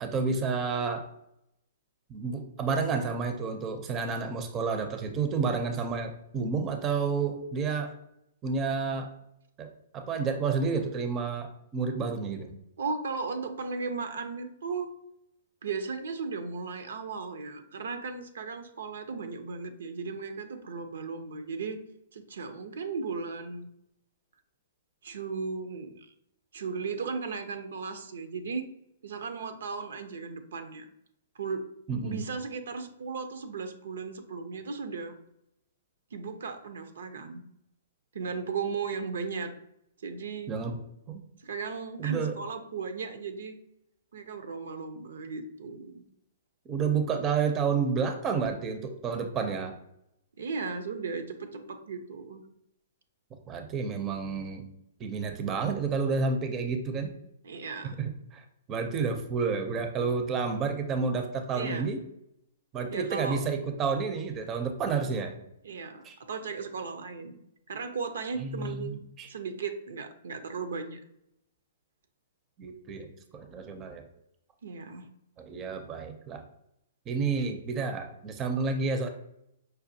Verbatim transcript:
atau bisa bu- barengan sama itu untuk misalnya anak-anak mau sekolah daftar situ tuh barengan sama umum atau dia punya eh, apa jadwal sendiri untuk terima murid barunya gitu. Oh, kalau untuk penerimaan itu biasanya sudah mulai awal ya, karena kan sekarang sekolah itu banyak banget ya, jadi mereka tuh berlomba-lomba. Jadi sejak mungkin bulan Jun, Juli itu kan kenaikan kelas ya. Jadi misalkan mau tahun ajaran depannya, bul- bisa Mm-mm. sekitar sepuluh atau sebelas bulan sebelumnya itu sudah dibuka pendaftaran dengan promo yang banyak. Jadi Jangan oh, sekarang kan udah sekolah banyak, jadi mereka berlomba-lomba gitu. udah buka dari tahun belakang berarti untuk tahun depan ya. Iya, sudah cepet-cepet gitu. Wah, berarti memang diminati banget itu kalau udah sampai kayak gitu kan. Iya, Berarti udah full ya. Udah kalau terlambat kita mau daftar tahun ini, iya. berarti Ya kita nggak kalau bisa ikut tahun ini gitu. Tahun depan harusnya. iya, atau cari sekolah lain. Karena kuotanya cuma Hmm, sedikit, nggak nggak terlalu banyak. gitu ya, sekolah internasional ya. Iya. Oh iya, baiklah. Ini bisa disambung lagi ya, Sob.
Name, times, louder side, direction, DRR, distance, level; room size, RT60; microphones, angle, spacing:
voice 1, 0.0-1.1 2.1-7.9 8.4-9.1 9.6-9.7 9.9-12.5 31.9-32.2 40.5-40.8 41.1-41.2 42.0-42.3 46.7-49.7 53.5-54.7 55.0-57.1 57.8-62.0 62.7-65.4 66.0-66.2 68.4-69.3 72.6-73.1 73.3-74.0 75.4-76.4 77.1-79.1, right 5 dB, 25° right, 6 dB, 0.5 m, -30 dB
voice 2, 12.8-14.9 15.6-21.8 22.1-23.7 25.0-26.1 26.5-28.7 29.0-30.9 31.4-31.6 32.0-35.1 36.1-37.4 38.1-39.5 40.0-40.6 41.4-43.6 44.1-46.0 50.4-52.4 57.4-58.0 61.5-61.9 62.9-63.4 65.6-67.4 67.7-69.0 69.3-71.0 74.6-75.1, right 5 dB, 80° right, 8 dB, 0.5 m, -36 dB
5.2 x 2.2 x 2.6 m, 0.77 s
hypercardioid pair, 140°, 0 cm